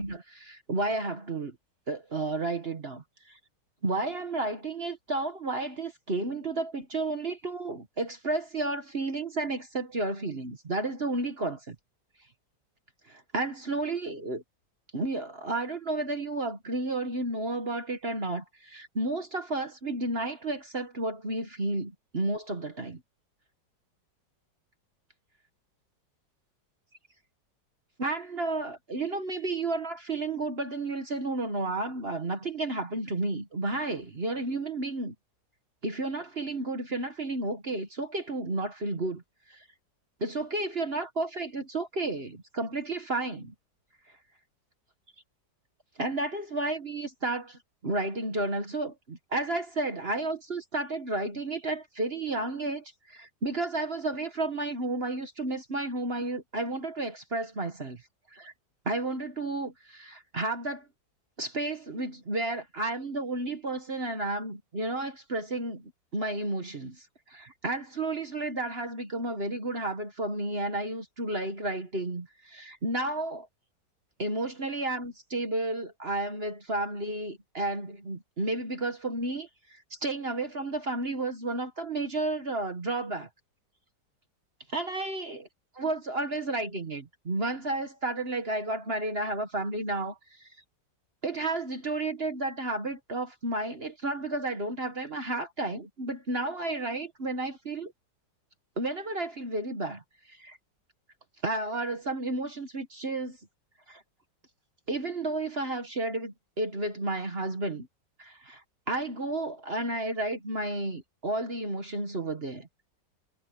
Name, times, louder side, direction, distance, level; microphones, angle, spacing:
voice 1, 0.0-1.5 1.9-3.4 3.8-11.7 13.1-14.4 14.9-23.0 28.0-35.1 35.8-39.2 39.5-39.7 40.2-43.5 46.0-58.0 58.3-58.5 58.8-60.9 61.4-73.5 74.2-83.3 84.7-85.5 85.8-90.5 91.2-97.9 98.8-100.0 100.3-100.6 101.4-103.4 103.9-104.0 104.9-107.9 108.2-112.7, right 2 dB, 35° right, 1.6 m, -32 dB
omnidirectional pair, 1.9 m